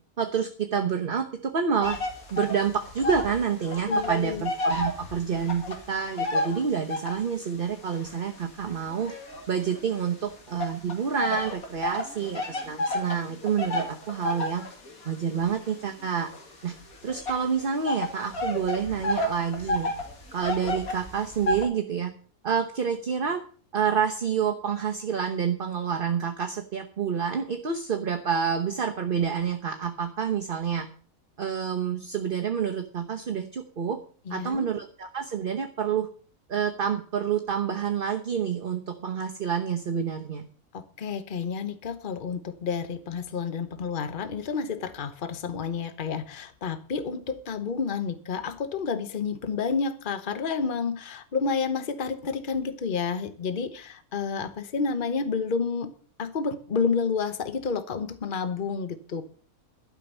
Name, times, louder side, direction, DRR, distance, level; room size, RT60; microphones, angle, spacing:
voice 1, 0.2-2.0 2.3-9.1 9.5-14.6 15.0-16.3 16.6-16.7 17.0-19.9 20.3-22.1 22.4-23.4 23.7-30.9 31.4-34.0 34.3-36.1 36.5-40.4, right 7 dB, 45° right, 4 dB, 1.1 m, -28 dB
sound 1, 1.8-3.4 3.6-7.3 7.9-10.0 10.6-21.6, left 1 dB, 85° left, 2.6 m, -31 dB
voice 2, 3.9-4.4 34.3-34.7 40.7-55.9 56.2-59.3, left 5 dB, 40° left, 11 dB, 1.1 m, -30 dB
12.0 x 6.2 x 8.2 m, 0.43 s
omnidirectional pair, 1.5 m